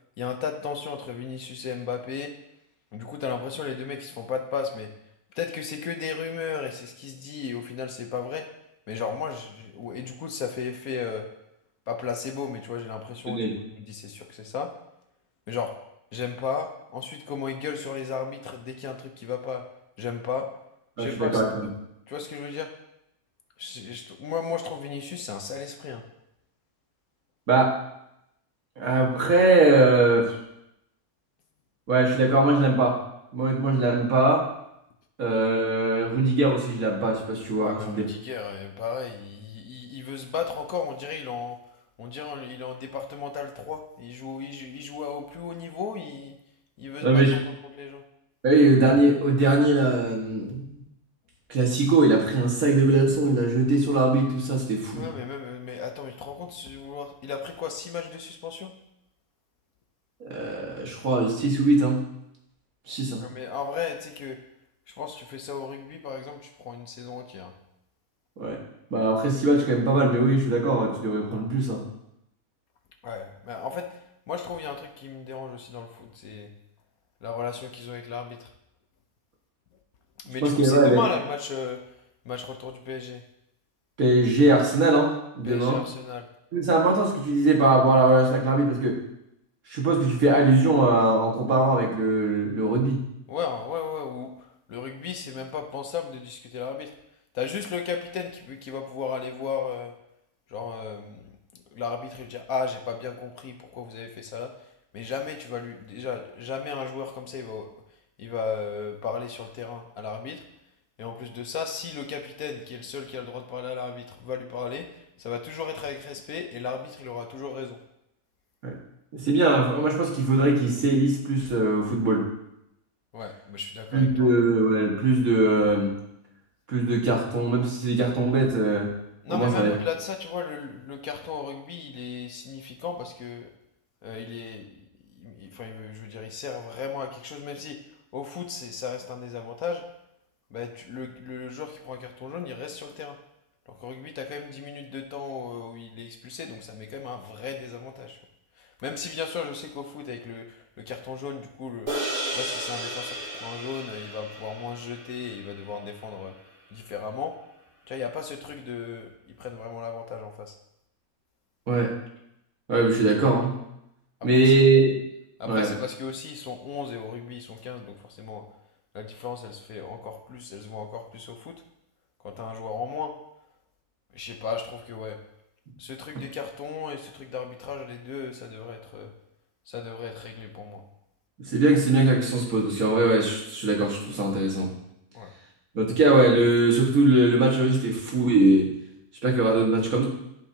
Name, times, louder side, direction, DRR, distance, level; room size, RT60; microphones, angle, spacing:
voice 1, 0.2-2.3 2.9-4.9 5.3-8.5 8.9-11.3 11.9-13.5 13.8-14.7 15.5-15.7 16.1-19.6 20.0-20.5 21.0-21.7 22.1-22.7 23.6-26.0 37.6-41.6 42.0-46.3 46.8-47.4 47.7-48.0 54.9-58.7 63.2-64.4 64.9-67.5 73.0-73.9 74.3-76.5 77.2-78.5 80.3-81.8 82.2-83.2 85.4-86.3 93.3-94.3 94.7-96.9 97.3-99.9 100.5-101.4 101.7-104.5 104.9-107.7 108.2-110.4 111.0-114.9 115.2-117.8 123.1-124.3 129.2-133.5 134.0-134.8 135.2-137.8 138.1-139.8 140.5-143.2 143.7-148.2 148.6-151.9 152.2-156.3 156.7-157.4 157.9-160.5 164.2-164.5 165.4-168.5 168.9-171.6 172.2-173.1 174.1-175.2 175.8-179.1 179.7-180.8 185.1-185.3, left 6 dB, 70° left, 5 dB, 1.3 m, -35 dB
voice 2, 21.0-21.7 27.5-27.7 28.8-30.4 31.9-32.9 33.3-34.4 35.2-38.1 47.0-47.3 48.4-50.8 51.5-55.1 60.2-62.0 62.9-63.2 68.4-68.6 68.9-71.8 80.4-81.0 84.0-85.8 86.5-89.0 89.7-93.0 118.6-118.7 119.1-122.2 123.9-125.9 126.7-128.9 129.3-129.7 161.7-161.9 162.7-163.5 164.2-165.0 165.5-165.7 181.5-184.7 185.8-188.7 189.2-190.0, right 2 dB, 65° right, -1 dB, 2.1 m, -21 dB
sound 1, 151.9-156.4, right 1 dB, 35° right, 2.4 m, -34 dB
13.5 x 5.3 x 2.8 m, 0.80 s
omnidirectional pair, 1.6 m